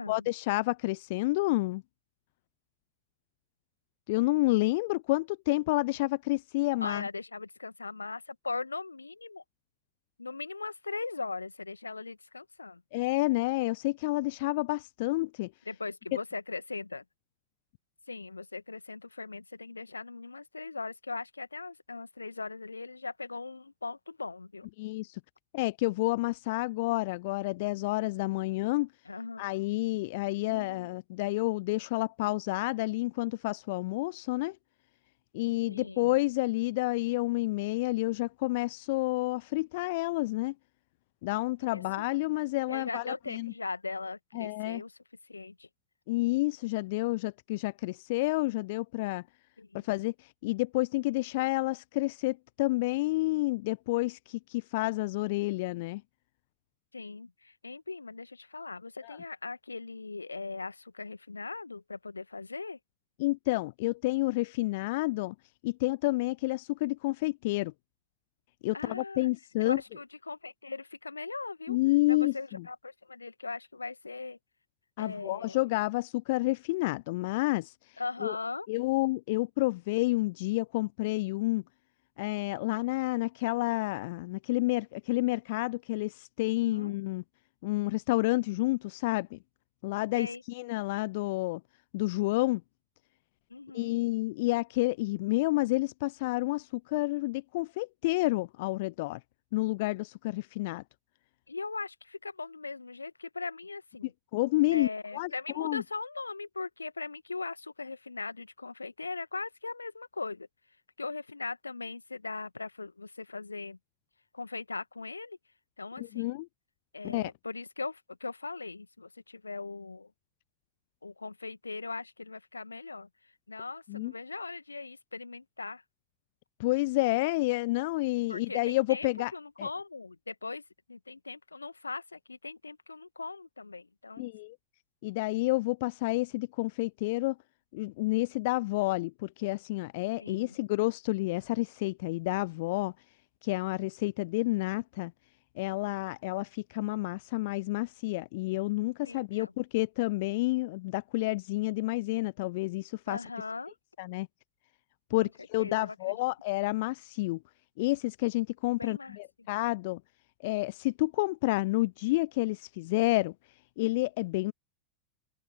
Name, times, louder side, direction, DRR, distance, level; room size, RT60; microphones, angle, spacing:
voice 1, 0.0-1.8 4.1-7.0 12.9-15.5 24.8-25.2 25.5-28.9 29.4-34.6 35.3-40.5 41.2-43.5 44.3-44.8 46.1-49.2 49.8-56.0 59.0-59.2 63.2-65.3 65.6-67.7 68.6-69.8 71.7-72.7 75.0-77.7 78.2-78.4 78.7-81.6 82.2-87.2 87.6-89.4 89.8-91.6 91.9-92.6 93.7-99.2 99.5-100.8 104.3-104.9 105.1-105.3 105.5-105.8 116.0-116.5 117.0-117.3 123.9-124.1 126.6-129.3 129.6-129.7 134.2-134.6 135.0-137.3 137.7-142.9 143.4-145.1 145.6-153.2 154.0-154.3 155.1-157.4 157.8-160.0 160.4-163.3 163.8-164.5, left 21 dB, 50° left, 0.8 m, -29 dB
voice 2, 6.8-9.4 10.2-12.8 15.7-17.0 18.1-24.7 29.1-29.5 30.5-30.9 35.7-36.2 41.7-42.1 42.7-45.0 45.3-45.7 49.6-49.8 56.9-62.8 68.7-69.3 69.6-71.8 72.1-74.4 75.0-75.6 78.0-78.7 86.6-87.0 90.1-90.4 93.5-94.0 101.5-104.1 104.7-110.5 111.0-113.8 114.3-115.4 115.8-116.4 116.9-120.1 121.0-123.1 123.5-125.8 128.3-130.6 130.9-134.3 140.2-140.5 149.0-149.5 153.1-153.7 155.2-155.3 155.6-156.2 158.8-159.5, left 3 dB, 80° left, 2.2 m, -39 dB
open air
figure-of-eight pair, 90°, 0 cm